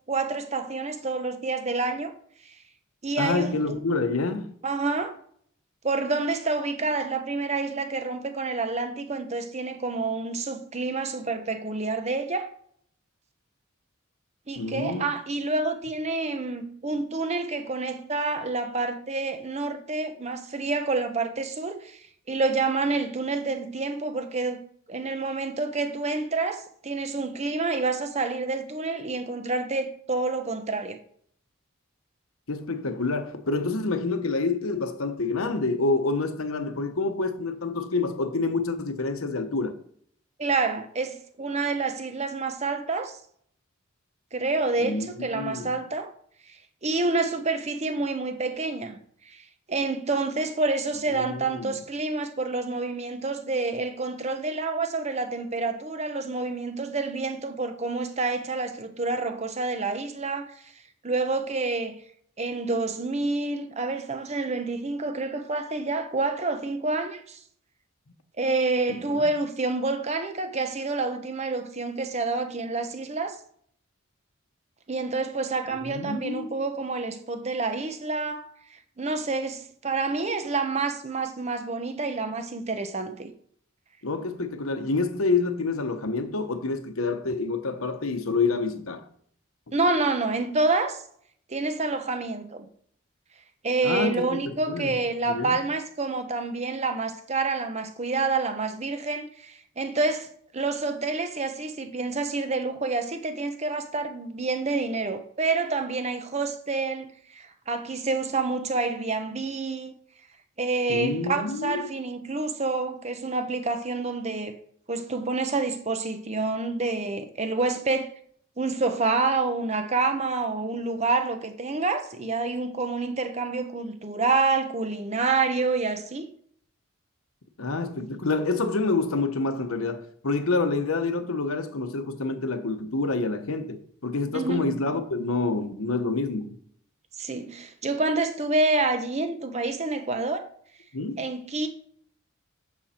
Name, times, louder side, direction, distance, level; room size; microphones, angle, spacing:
voice 1, 0.1-2.1 2.4-2.6 3.0-3.6 4.6-5.1 5.8-12.5 14.5-22.0 22.3-24.6 24.9-31.0 40.4-43.2 44.3-46.1 46.5-49.0 49.3-60.7 61.0-62.0 62.4-67.4 68.4-73.4 74.9-83.3 89.7-91.0 91.5-92.7 93.6-109.9 110.6-114.6 114.9-118.1 118.6-126.3 134.3-134.7 137.2-140.4 141.2-141.7, right 3 dB, 30° right, 0.8 m, -28 dB
voice 2, 3.2-4.6 14.6-15.1 32.5-39.7 44.8-45.1 45.3-45.7 51.1-51.8 68.9-69.2 75.9-76.5 84.0-89.0 93.8-94.9 95.3-95.6 110.9-111.9 127.6-136.6 140.9-141.2, left 3 dB, 85° left, 1.0 m, -27 dB
9.3 x 6.7 x 4.4 m
head